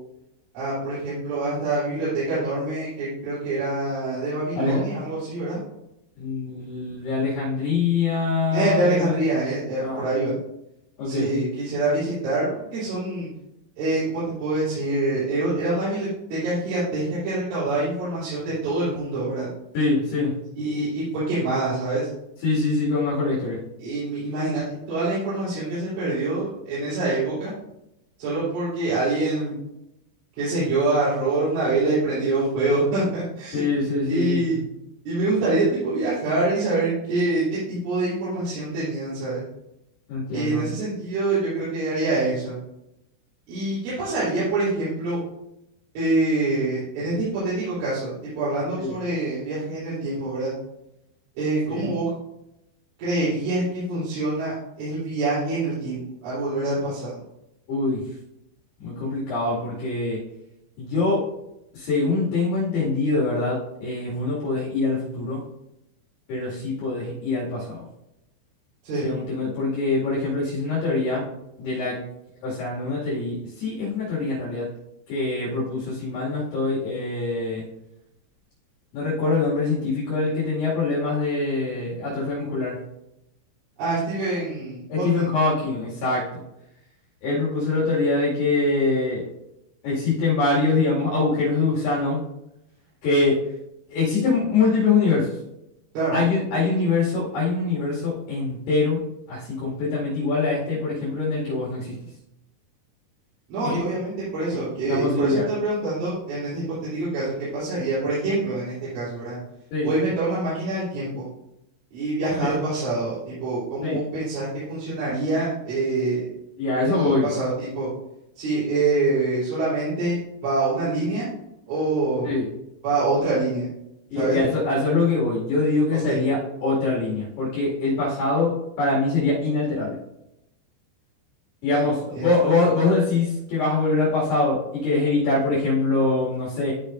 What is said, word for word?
a, por ejemplo, a esta biblioteca enorme que creo que era de Ale- Babilonia, algo así, ¿verdad? de Eh, de Alejandría, Alejandría, eh, eh, por ah, ahí va. ok, Sí, quisiera visitar porque son, eh, ¿cómo te puedo decir? Eh, Era una biblioteca gigantesca que recaudaba información de todo el mundo, ¿verdad? sí, sí, Y, y fue quemada, ¿sabes? sí, sí, sí, conozco la historia. Y mi- imagínate toda la información que se perdió en esa época, solo porque alguien, qué sé yo, agarró una vela y prendió fuego. Sí, sí, sí, Y, y me gustaría tipo viajar y saber qué, qué tipo de información tenían, ¿sabes? Y en entiendo. ese sentido yo creo que haría eso. ¿Y qué pasaría, por ejemplo, eh, en este hipotético caso, tipo hablando Sí, sobre viajes en el tiempo, ¿verdad? Eh, ¿cómo sí. vos creerías que funciona el viaje en el tiempo al volver al pasado? Uy, muy complicado porque yo, según tengo entendido, ¿verdad? Eh, vos no podés ir al futuro, pero sí podés ir al pasado. Sí, Según tengo, porque, por ejemplo, existe una teoría de la, o sea, no una teoría, sí es una teoría en realidad, que propuso, si mal no estoy, eh, no recuerdo el nombre científico, el que tenía problemas de atrofia muscular. a Stephen Stephen Hawking. Hawking, exacto. Él propuso la teoría de que existen varios, digamos, agujeros de gusano, que existen múltiples universos. Claro, Hay un, hay un universo, hay un universo entero, así completamente igual a este, por ejemplo, en el que vos no existís. no, y Y obviamente por eso, que vamos a por eso explicar. estoy preguntando en este hipotético caso, ¿qué pasaría? Por ejemplo, en este caso, ¿verdad? Voy Sí, a inventar una máquina del tiempo y viajar al sí, pasado, tipo, ¿cómo sí. vos pensás que funcionaría eh, Y a eso el voy. pasado? Tipo, si eh, solamente va a una línea o Sí. va a otra línea, Y ¿sabes? a eso, a eso es lo que voy. Yo digo que Ok, sería otra línea, porque el pasado para mí sería inalterable. Digamos, vos, entiendo. vos, vos decís que vas a volver al pasado y querés evitar, por ejemplo, no sé.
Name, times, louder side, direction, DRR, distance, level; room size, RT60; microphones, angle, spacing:
voice 1, 0.5-5.6 8.5-10.3 11.1-13.3 13.8-19.5 20.6-22.1 23.8-27.5 28.2-29.6 30.4-33.6 34.1-34.6 35.1-39.4 40.3-42.6 43.5-45.2 46.0-50.5 51.4-52.1 53.0-57.2 68.8-69.1 83.8-85.3 95.9-96.2 103.5-109.4 109.8-111.2 111.9-116.3 116.8-117.9 118.4-121.3 121.7-122.3 122.8-123.7 124.2-124.4 125.9-126.2 131.7-131.9 132.2-132.3, right 2 dB, 90° right, -12 dB, 6.2 m, -25 dB
voice 2, 6.2-9.3 9.8-10.0 11.0-11.3 19.7-20.3 22.4-23.6 33.5-34.6 40.1-40.7 48.8-49.0 51.7-51.9 57.7-58.0 58.8-60.2 60.8-61.3 61.7-65.4 66.3-67.9 69.0-71.2 71.6-72.0 72.4-74.7 75.1-77.6 78.9-82.8 84.9-86.4 87.2-89.3 89.8-92.2 93.0-93.4 93.9-95.3 96.1-99.0 99.3-102.0 103.6-103.8 104.5-105.5 109.7-109.9 113.8-114.0 116.6-117.3 122.2-122.5 124.1-130.0 131.6-136.7, left 3 dB, 65° left, -7 dB, 4.3 m, -24 dB
13.0 x 6.1 x 2.6 m, 0.85 s
omnidirectional pair, 5.3 m